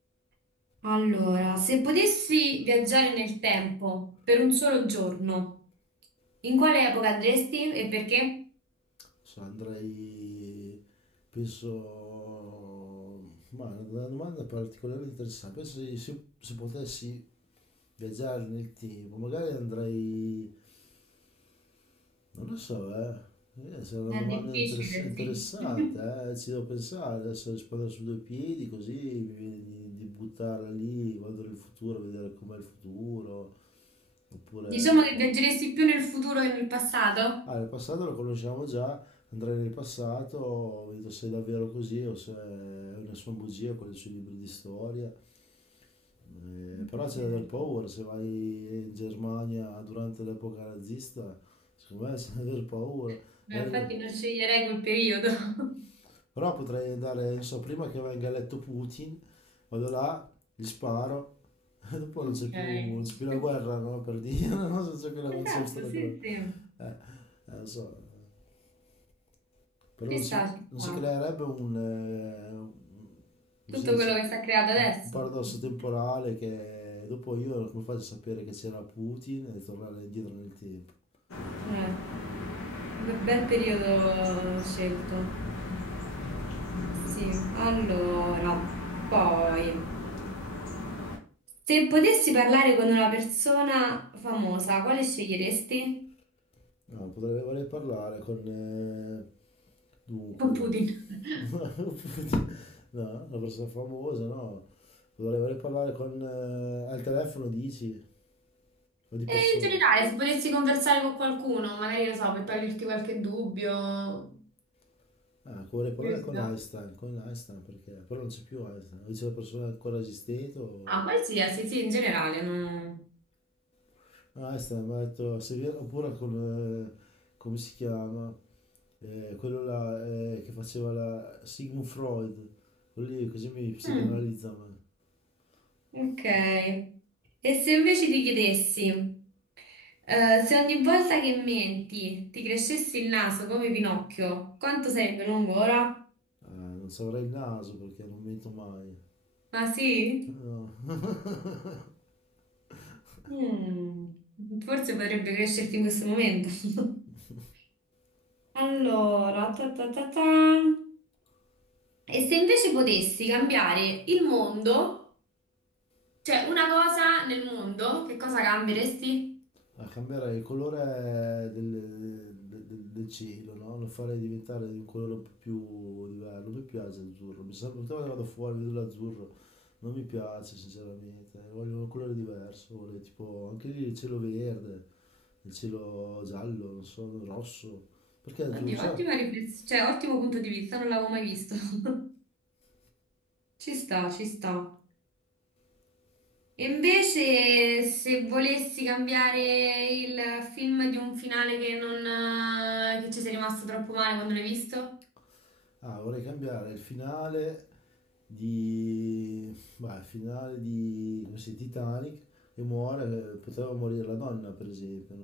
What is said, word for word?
Allora, se potessi viaggiare nel tempo per un solo giorno, in quale epoca andresti e perché? Se andrei, penso, ma è una domanda particolarmente interessante. Penso se, se, se potessi viaggiare nel tempo, magari andrei, non lo so, eh. Eh, È una È domanda interess- difficile, sì. interessante, eh. Ci devo pensare, adesso rispondere su due piedi, così mi viene di, di buttarla lì, guardare il futuro, vedere com'è il futuro, Diciamo che oppure... viaggeresti più nel futuro che nel passato? Ah, il passato lo conosciamo già, andrei nel passato, vedo se è davvero così o se è una sua bugia con i suoi libri di storia. Eh, però c'è da aver Ok. paura, se vai in Germania durante l'epoca nazista, secondo me c'è da aver paura. Eh, Magari- infatti non sceglierei quel periodo. Però potrei andare, non so, prima che venga eletto Putin, vado là, gli sparo, e dopo non c'è più, non Ok. c'è più la guerra, no? Per dire, non so se c'è più la concezione Esatto, della sì, guerra. sì. Eh, eh, lo so. Però Ci non sta, si, ci non si sta. creerebbe un, eh, un- come si Tutto quello dice? che si è creato Un adesso. paradosso temporale che dopo io come faccio a sapere che c'era Putin e tornare indietro nel tempo? Eh, be- bel periodo scelto. Sì, allora, poi, se potessi parlare con una persona famosa, quale sceglieresti? No, potrei vorrei parlare con... eh, Con dunque... Putin. Putin. No, una persona famosa, no. Vorrei vorrei parlare con... eh, al telefono dici? O di E in persona? generale, se potessi conversare con qualcuno, magari lo so, per toglierti qualche dubbio, Ah, vorrei parlare con curiosità. Einstein, con Einstein perché... Però non c'è più Einstein. O dice la persona ancora esistente o... Ah, qualsiasi, sì, in generale, no. Ah, Einstein mi ha detto, se viene- oppure con, eh, come si chiama? Eh, quello là eh, che faceva la Sigmund Freud, quello lì così mi Mm, psicanalizza a me. ok. E se invece ti chiedessi, eh, se ogni volta che menti ti crescessi il naso come Pinocchio, quanto sarebbe lungo ora? Eh, non saprei il naso perché non mento mai. Ah sì? No. Mm, forse potrebbe crescerti in questo momento. Allora, ta ta ta ta. E se invece potessi cambiare il mondo, cioè una cosa nel mondo, che cosa cambieresti? Ah, cambierei il colore del, del- del- del cielo, no? Lo farei diventare di un colore un po' più diverso. Non mi piace l'azzurro, mi sembra che vado fuori, vedo l'azzurro, non mi piace sinceramente. Voglio un colore diverso, voglio tipo anche lì il cielo verde, il cielo giallo, non so, rosso. Perché azzurro? Oddio, Sa? ottima riflessione, cioè ottimo punto di vista, non l'avevo mai visto. Ci sta, ci sta. E invece, se volessi cambiare il film di un finale che non, eh, che ci sei rimasto troppo male quando l'hai visto? Ah, vorrei cambiare il finale di... Beh, il finale di... come si dice, Titanic e muore, poteva morire la donna per esempio.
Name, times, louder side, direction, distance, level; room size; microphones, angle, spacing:
voice 1, 0.8-5.6 6.4-8.4 24.1-26.0 34.7-37.4 46.7-46.9 47.3-47.4 53.5-55.9 62.2-62.9 65.3-66.6 70.1-71.0 73.7-75.2 81.6-82.1 83.0-85.5 87.1-88.7 89.1-89.9 91.7-96.1 100.4-101.5 109.3-114.4 116.0-116.5 120.9-123.1 133.8-134.2 135.9-136.9 137.4-139.1 139.6-146.0 149.5-150.3 153.3-154.1 154.4-157.0 158.5-160.9 162.1-165.0 166.3-169.3 188.5-192.1 193.6-194.7 196.6-205.0, right 1 dB, 50° right, 0.6 m, -27 dB
voice 2, 9.2-10.8 11.3-17.2 18.0-21.0 22.3-23.3 23.6-33.7 34.3-35.0 37.5-45.1 46.2-53.9 56.1-60.2 60.6-61.3 61.8-68.3 70.0-70.4 70.7-73.2 73.7-74.1 75.1-80.8 96.9-99.3 100.1-100.7 101.4-108.0 109.1-109.8 115.4-120.9 124.0-128.3 129.0-132.5 133.0-134.8 146.4-149.0 150.3-151.9 152.7-153.4 157.4-157.5 169.7-184.8 185.4-187.8 188.2-189.0 205.3-207.6 208.3-215.2, left 2 dB, 25° left, 0.3 m, -36 dB
sound 1, 81.3-91.2, left 2 dB, 70° left, 0.6 m, -36 dB
2.6 x 2.5 x 2.8 m
head